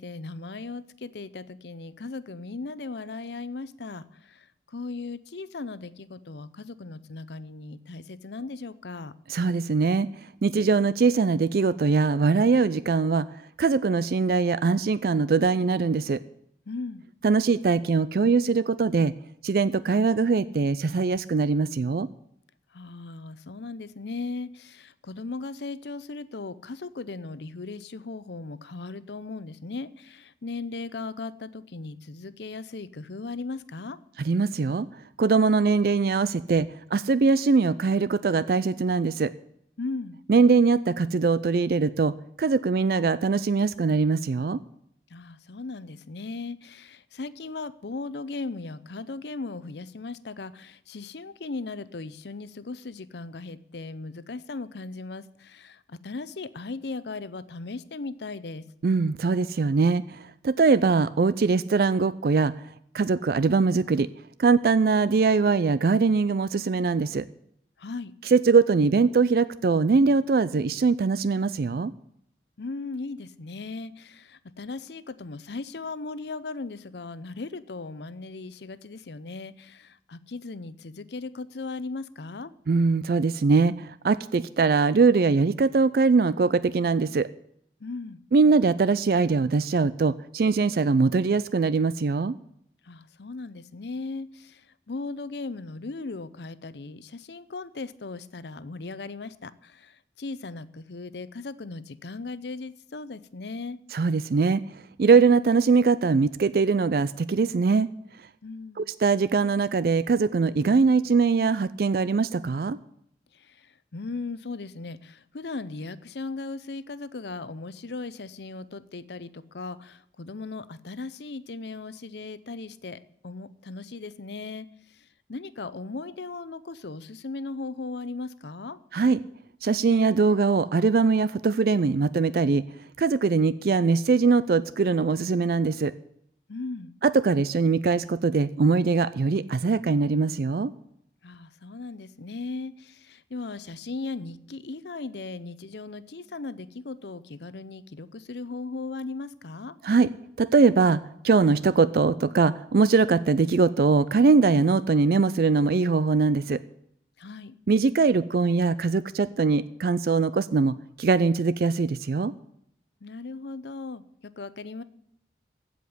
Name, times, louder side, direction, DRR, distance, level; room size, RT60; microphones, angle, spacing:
voice 1, 0.0-9.1 16.7-17.0 22.7-34.0 39.8-40.2 45.1-58.6 67.8-68.1 72.6-82.5 87.8-88.2 92.8-103.8 108.4-108.9 113.3-128.8 136.5-136.9 141.2-149.8 157.2-157.5 163.0-164.8, left 3 dB, 75° left, 16 dB, 0.7 m, -37 dB
voice 2, 9.3-10.1 10.4-13.3 13.6-16.2 17.2-19.1 19.4-22.1 34.2-34.9 35.2-39.3 40.3-44.6 58.8-62.5 62.9-64.1 64.4-67.2 68.3-71.9 82.7-87.3 88.3-92.4 103.9-104.6 105.0-107.9 108.8-112.8 128.9-129.2 129.6-132.6 133.0-135.9 137.0-140.7 149.8-150.1 150.4-156.6 157.7-162.3, right 4 dB, 55° right, 16 dB, 0.4 m, -22 dB
15.5 x 5.2 x 9.7 m, 0.72 s
head